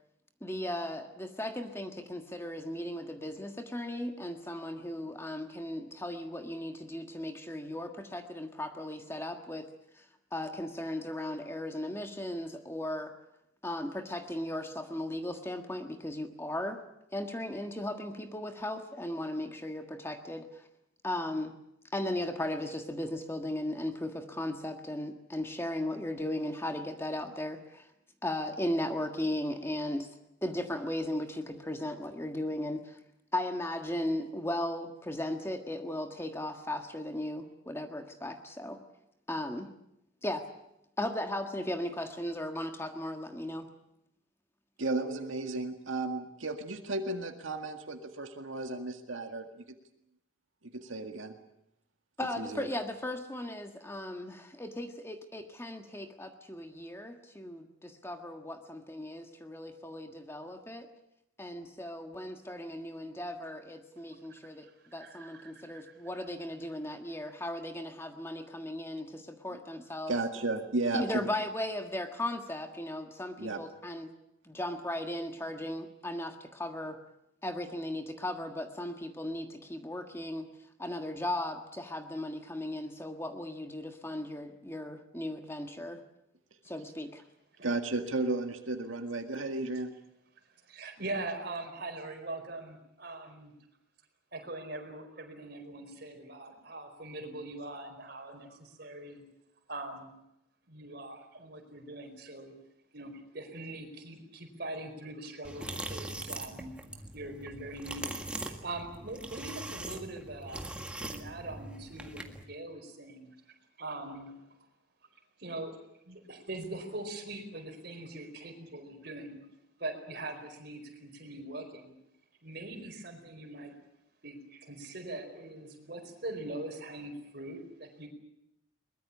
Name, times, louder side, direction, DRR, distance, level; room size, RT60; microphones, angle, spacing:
voice 1, 0.4-9.7 9.9-10.0 10.3-13.1 13.6-16.8 17.1-20.7 21.0-21.6 21.9-27.9 28.2-30.1 30.4-33.0 33.3-38.8 39.3-39.7 40.2-40.4 41.0-43.7 52.2-60.9 61.4-70.1 70.9-74.1 74.4-77.0 77.4-80.5 80.8-86.0 86.6-87.2, left 1 dB, 10° left, 5 dB, 1.5 m, -36 dB
voice 2, 44.8-49.5 50.6-51.3 52.4-52.7 70.1-71.3 73.4-73.6 87.6-89.9, right 2 dB, 80° right, 5 dB, 1.9 m, -34 dB
voice 3, 64.3-65.8 87.6-87.7 90.7-93.5 94.3-99.2 99.7-100.1 100.7-102.5 102.9-106.7 107.1-110.6 111.0-113.3 113.8-114.3 115.4-115.7 116.0-119.4 119.8-121.9 122.4-123.7 124.2-128.1, right 2 dB, 50° right, 5 dB, 4.6 m, -42 dB
sound 1, 105.4-112.4, right 1 dB, 5° right, 1.8 m, -41 dB
23.0 x 20.5 x 8.5 m, 0.82 s
head